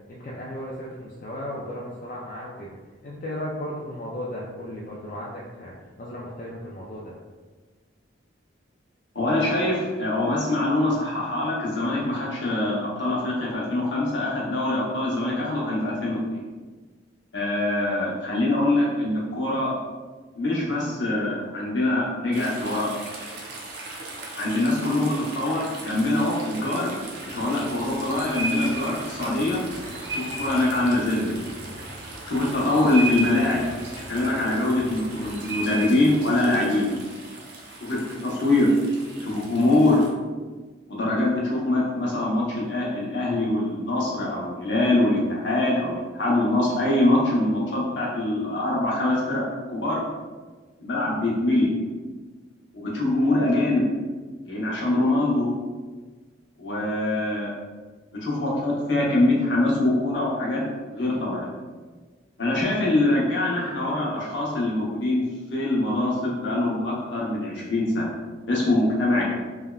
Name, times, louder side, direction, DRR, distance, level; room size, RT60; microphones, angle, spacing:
voice 1, 0.1-2.7 3.0-7.2, left 1 dB, 45° left, -6 dB, 0.3 m, -35 dB
voice 2, 9.1-16.4 17.3-19.7 20.4-22.9 24.4-26.9 27.3-29.8 30.1-31.4 32.3-33.6 33.9-36.9 37.8-38.7 39.2-40.0 40.9-49.4 49.7-50.0 50.8-51.7 52.7-53.8 54.5-55.5 56.6-57.5 58.1-60.6 60.9-61.5 62.4-65.2 65.5-68.1 68.5-69.2, left 2 dB, 65° left, -5 dB, 0.8 m, -24 dB
sound 1, 22.3-40.1, right 2 dB, 55° right, 0.5 m, -36 dB
3.3 x 2.1 x 2.3 m, 1.3 s
head